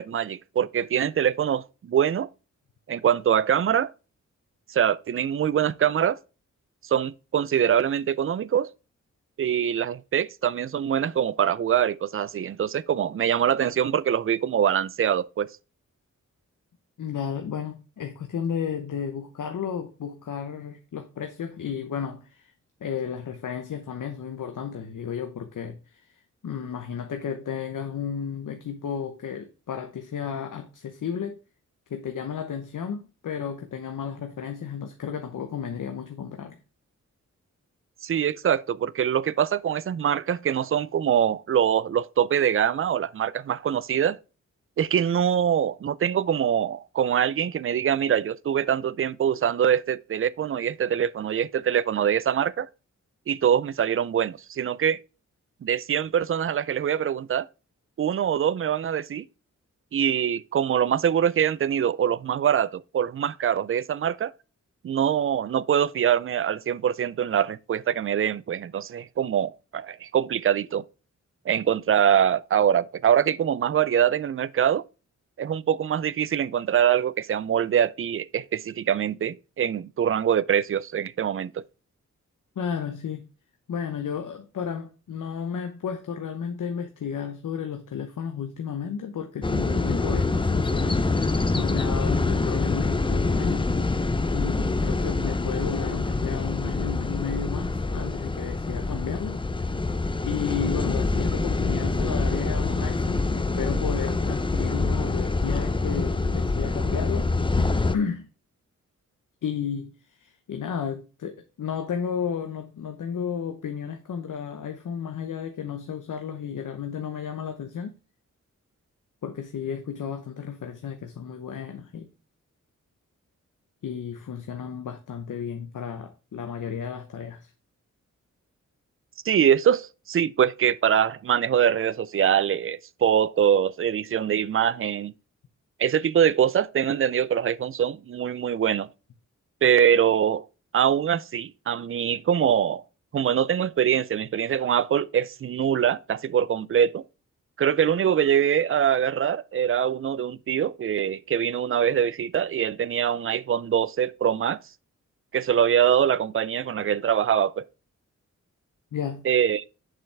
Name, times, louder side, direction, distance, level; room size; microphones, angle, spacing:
voice 1, 0.0-2.3 2.9-3.9 4.7-6.2 6.8-8.7 9.4-15.5 38.0-44.2 44.8-52.7 53.3-55.0 55.6-57.5 58.0-59.2 59.9-64.3 64.8-70.8 71.5-74.8 75.4-81.6 129.3-135.1 135.8-138.9 139.6-140.5 140.7-142.8 143.1-147.0 147.6-154.6 155.3-157.6 159.3-159.6, right 9 dB, 45° right, 0.4 m, -23 dB
voice 2, 17.0-22.5 22.8-31.4 31.9-36.6 82.6-83.3 83.7-91.0 91.5-93.7 94.3-99.4 100.3-107.3 107.6-108.3 109.4-118.0 119.2-122.1 123.8-127.5 158.9-159.2, left 7 dB, 85° left, 0.9 m, -33 dB
sound 1, 89.4-107.9, left 3 dB, 15° left, 0.5 m, -25 dB
7.3 x 5.5 x 3.3 m
wide cardioid pair, 110°, 30 cm